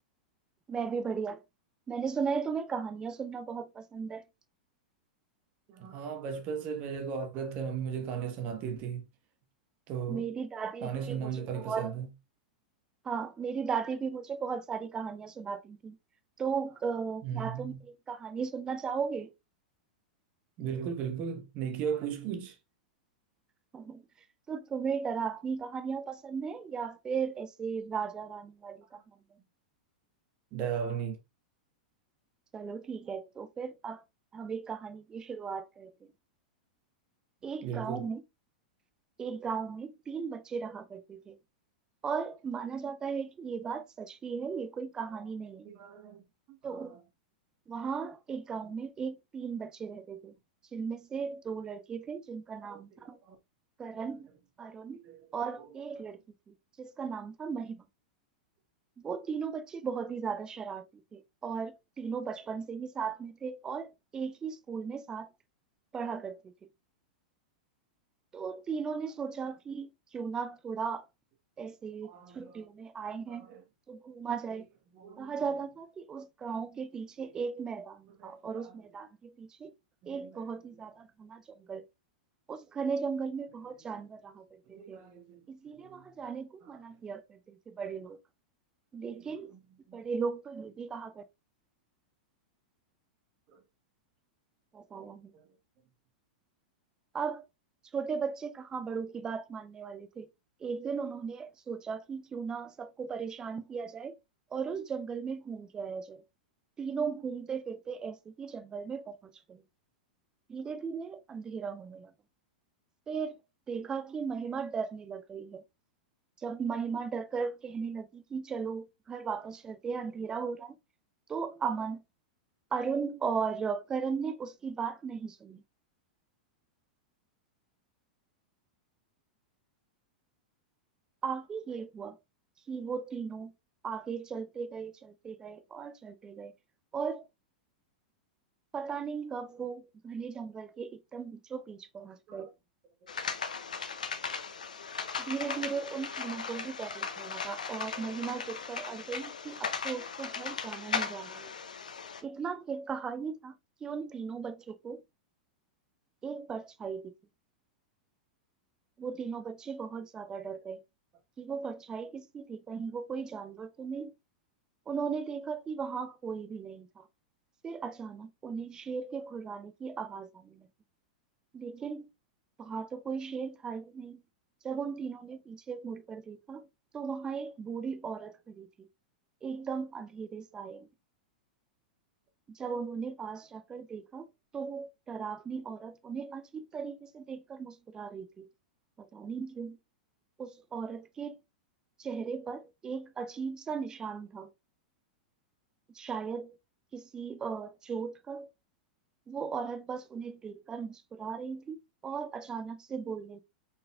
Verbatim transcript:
मैं भी बढ़िया। मैंने सुना है तुम्हें कहानियां सुनना बहुत पसंद है। हाँ, बचपन से मेरे को आदत है, मम्मी मुझे कहानी सुनाती थी। तो मेरी दादी कहानी भी सुनना मुझे मुझे काफी बहुत। पसंद है। हाँ, मेरी दादी भी मुझे बहुत सारी कहानियां सुनाती थी। तो अ, क्या तुम हम्म। एक कहानी सुनना चाहोगे? बिल्कुल बिल्कुल। नेकी और पूछ पूछ। तो तुम्हें डरावनी कहानियां पसंद है या फिर ऐसे राजा रानी वाली कहानियां? डरावनी। चलो ठीक है, तो फिर अब हम एक कहानी की शुरुआत करते हैं। एक गांव बिल्कुल। में एक गांव में तीन बच्चे रहा करते थे। और माना जाता है कि ये बात सच भी है, ये कोई कहानी नहीं है। तो वहां एक गांव में एक तीन बच्चे रहते थे, जिनमें से दो लड़के थे जिनका नाम था करण, अरुण, और एक लड़की थी जिसका नाम था महिमा। वो तीनों बच्चे बहुत ही ज्यादा शरारती थे और तीनों बचपन से ही साथ में थे और एक ही स्कूल में साथ पढ़ा करते थे। तो तीनों ने सोचा कि क्यों ना थोड़ा ऐसे छुट्टियों में आए हैं तो घूमा जाए। कहा जाता था कि उस गांव के पीछे एक मैदान था और उस मैदान के पीछे एक बहुत ही ज्यादा घना जंगल। उस घने जंगल में बहुत जानवर रहा करते थे, इसीलिए वहां जाने को मना किया करते थे बड़े लोग। लेकिन बड़े लोग तो ये भी कहा करते सारा है। अब छोटे बच्चे कहाँ बड़ों की बात मानने वाले थे। एक दिन उन्होंने सोचा कि क्यों ना सबको परेशान किया जाए और उस जंगल में घूम के आया जाए। तीनों घूमते फिरते ऐसे ही जंगल में पहुंच गए। धीरे धीरे अंधेरा होने लगा। फिर देखा कि महिमा डरने लग रही है। जब महिमा डरकर कहने लगी कि चलो घर वापस चलते हैं, अंधेरा हो रहा है, तो अमन, अरुण और करण ने उसकी बात नहीं सुनी। आगे ये हुआ कि वो तीनों आगे चलते गए चलते गए और चलते गए। और पता नहीं कब वो घने जंगल के एकदम बीचों बीच पहुंच गए। धीरे धीरे उन तीनों को भी डर लगने लगा और महिमा जिद पर अड़ गई कि अब तो उसको घर जाना ही जाना है। इतना के- कहा ही था कि उन तीनों बच्चों को एक परछाई दिखी। वो तीनों बच्चे बहुत ज्यादा डर गए कि वो परछाई किसकी थी, कहीं वो कोई जानवर तो नहीं। उन्होंने देखा कि वहां कोई भी नहीं था। फिर अचानक उन्हें शेर के घुर्राने की आवाज आने लगी, लेकिन वहां तो कोई शेर था ही नहीं। जब उन तीनों ने पीछे मुड़कर देखा तो वहां एक बूढ़ी औरत खड़ी थी, एकदम अंधेरे साए में। जब उन्होंने पास जाकर देखा तो वो डरावनी औरत उन्हें अजीब तरीके से देखकर मुस्कुरा रही थी। पता नहीं क्यों उस औरत के चेहरे पर एक अजीब सा निशान था, शायद किसी अ, चोट का। वो औरत बस उन्हें देखकर मुस्कुरा रही थी और अचानक से बोलने लगी,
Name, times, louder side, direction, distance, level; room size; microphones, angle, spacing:
voice 1, 0.7-1.4 1.9-4.2 10.1-11.9 13.0-16.0 16.4-19.3 23.7-24.0 24.5-29.0 32.5-34.0 34.3-35.9 37.4-38.2 39.2-41.4 42.0-45.7 46.6-47.0 47.7-50.3 50.7-53.2 53.8-54.3 54.6-55.0 55.3-56.2 56.5-57.9 59.0-65.3 65.9-66.4 68.3-71.1 71.6-73.5 73.9-74.6 75.2-79.7 80.1-81.8 82.5-85.0 85.5-88.2 88.9-89.5 89.9-91.2 94.7-95.3 97.1-97.4 97.9-100.3 100.6-104.2 104.5-106.2 106.8-109.6 110.5-112.1 113.1-113.3 113.7-115.6 116.4-120.8 121.3-122.0 122.7-125.6 131.2-132.2 132.7-133.5 133.8-136.5 136.9-137.2 138.7-142.5 145.2-151.5 152.2-153.5 153.8-155.0 156.2-157.1 159.0-160.8 161.4-164.1 164.9-167.0 167.6-170.7 171.5-172.1 172.6-174.2 174.6-176.7 176.9-178.9 179.4-180.9 182.5-184.3 184.5-188.5 189.0-189.8 190.4-191.4 192.0-194.5 195.9-196.6 196.9-198.5 199.3-203.4, right 6 dB, 15° right, 0.5 m, -37 dB
voice 2, 5.7-9.0 9.9-10.3 10.8-12.1 17.2-17.8 20.6-22.6 30.5-31.2 37.6-38.1 45.6-46.2 46.5-47.0 52.6-52.8 53.2-53.4 53.9-54.1 55.1-55.2 55.6-55.7 72.0-72.7 73.3-73.6 74.9-75.3 78.2-78.7 80.0-80.4 83.9-84.0 84.7-86.1 86.6-86.8 89.1-89.6 89.9-90.0 93.5-93.6 95.3-95.4 142.3-142.5, right 7 dB, 35° right, 1.1 m, -37 dB
sound 1, 143.1-152.2, left 5 dB, 70° left, 0.7 m, -37 dB
5.3 x 4.3 x 2.3 m
figure-of-eight pair, 95°, 4 cm